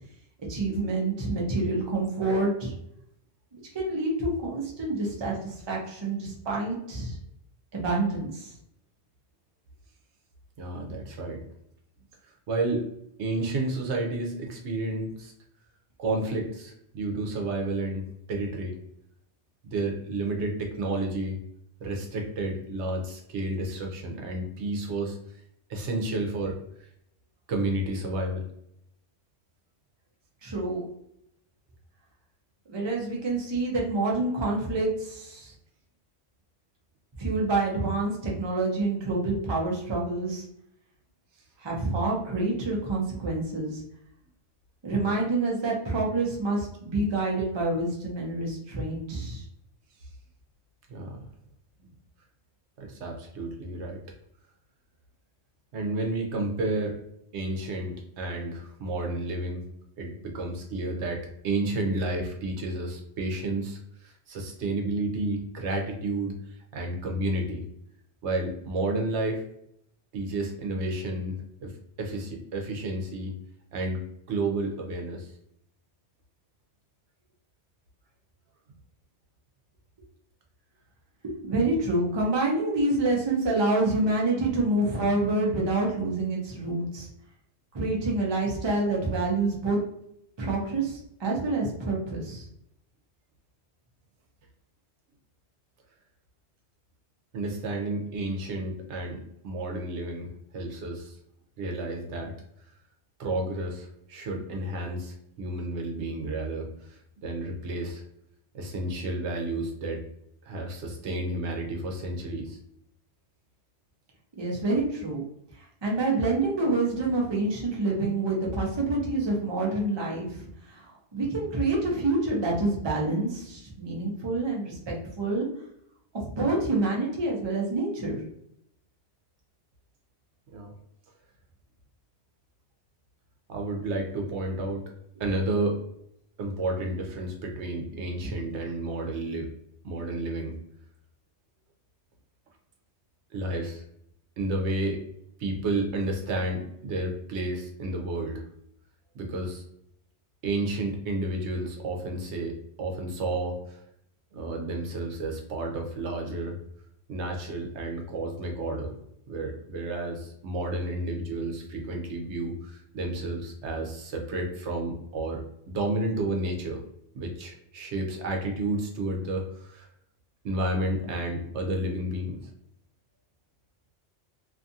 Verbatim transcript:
achievement, material comfort, which can lead to constant dissatisfaction despite abundance. Yeah, that's right. While ancient societies experienced conflicts due to survival and territory, their limited technology restricted large scale destruction, and peace was essential for community survival. True. Whereas we can see that modern conflicts fueled by advanced technology and global power struggles have far greater consequences, reminding us that progress must be guided by wisdom and restraint. Yeah, that's absolutely right. And when we compare ancient and modern living, it becomes clear that ancient life teaches us patience, sustainability, gratitude, and community, while modern life teaches innovation, eff- effici- efficiency, and global awareness. Very true. Combining these lessons allows humanity to move forward without losing its roots, creating a lifestyle that values both progress as well as purpose. Understanding ancient and modern living helps us realize that progress should enhance human well being rather than replace essential values that have sustained humanity for centuries. Yes, very true. And by blending the wisdom of ancient living with the possibilities of modern life, we can create a future that is balanced, meaningful, and respectful of both humanity as well as nature. Yeah. I would like to point out another important difference between ancient and modern live modern living lives in the way people understand their place in the world, because ancient individuals often say often saw uh, themselves as part of larger natural and cosmic order, where, whereas modern individuals frequently view themselves as separate from or dominant over nature, which shapes attitudes toward the environment and other living beings.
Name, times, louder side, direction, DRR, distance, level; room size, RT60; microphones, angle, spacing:
voice 1, 0.5-2.7 3.7-7.2 7.7-8.5 30.4-30.8 32.7-35.5 37.2-40.4 41.6-43.8 44.8-49.4 81.2-87.1 87.7-89.8 90.4-92.4 114.4-115.2 115.8-125.5 126.4-128.2 138.2-138.3, right 2 dB, 30° right, -2 dB, 0.6 m, -27 dB
voice 2, 10.6-11.4 12.5-12.9 13.2-15.3 16.0-18.8 19.7-21.4 21.8-25.2 25.7-26.9 27.5-28.5 50.9-51.2 52.8-54.0 55.7-57.0 57.3-59.6 60.0-66.3 66.7-67.6 68.2-69.4 70.1-71.7 72.0-73.3 73.7-75.3 97.3-101.2 101.6-102.3 103.2-108.0 108.5-110.0 110.4-112.6 130.5-130.7 133.5-134.8 135.2-135.8 136.4-139.5 139.8-140.5 143.3-143.8 144.4-145.0 145.4-148.4 149.1-149.6 150.4-153.8 154.3-156.6 157.1-158.9 159.3-166.8 167.1-169.9 170.4-172.4, right 2 dB, 85° right, 2 dB, 0.9 m, -31 dB
2.6 x 2.4 x 2.6 m, 0.74 s
omnidirectional pair, 1.1 m